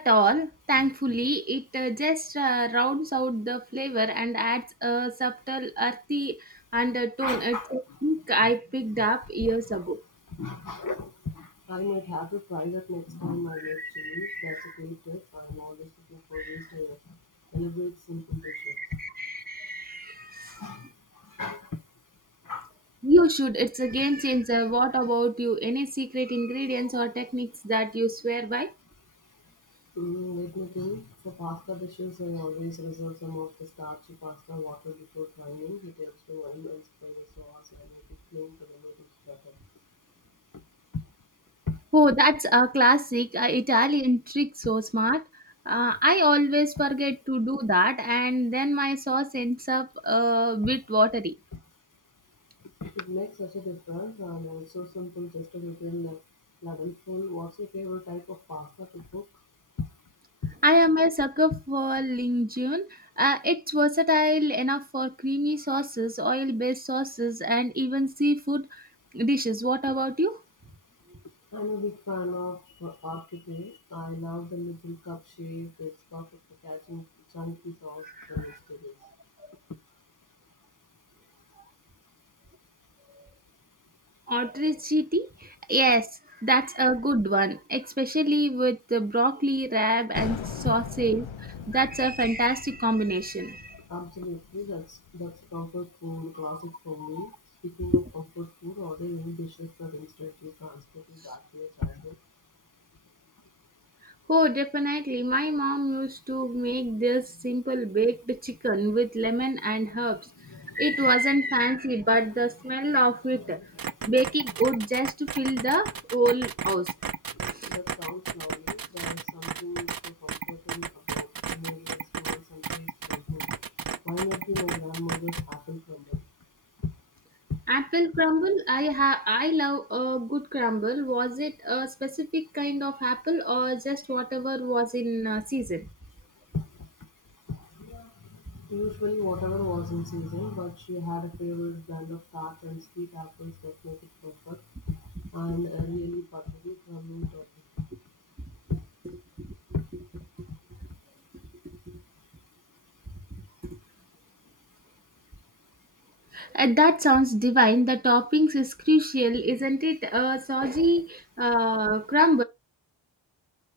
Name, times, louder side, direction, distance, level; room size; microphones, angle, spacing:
voice 1, 0.0-6.4 6.7-10.0 13.8-14.7 16.4-16.6 18.4-20.6 23.0-28.7 41.9-45.2 45.6-51.3 60.6-68.8 69.1-70.4 78.0-78.3 83.1-83.3 84.3-86.1 86.4-93.8 97.9-98.0 104.3-110.3 110.7-113.6 114.0-116.9 117.5-117.7 127.7-135.9 149.4-149.5 153.6-153.8 156.3-162.4, equal, 20° right, 1.0 m, -25 dB
voice 2, 7.2-7.7 8.4-8.5 9.0-9.1 9.5-9.8 10.3-11.1 11.4-17.0 17.5-18.8 20.5-20.8 21.4-21.7 22.5-22.7 30.0-37.6 37.9-38.0 38.3-38.9 39.3-39.4 41.7-41.8 50.6-50.7 51.5-51.6 52.8-56.2 56.6-59.2 61.5-61.6 71.5-76.3 76.6-77.0 77.3-78.0 78.3-78.9 90.7-90.8 93.9-97.3 97.6-102.1 109.9-110.1 110.4-111.1 112.0-112.1 113.3-113.7 117.7-123.5 124.0-126.2 136.5-136.6 137.5-138.1 138.7-144.6 144.9-145.0 145.3-147.4 148.7-148.8 149.7-149.8, left 3 dB, 45° left, 0.9 m, -35 dB
sound 1, 90.1-95.5, left 7 dB, 80° left, 0.8 m, -39 dB
sound 2, 113.8-122.4 122.6-125.5, right 7 dB, 50° right, 0.6 m, -32 dB
5.9 x 5.8 x 3.3 m
wide cardioid pair, 70°, 46 cm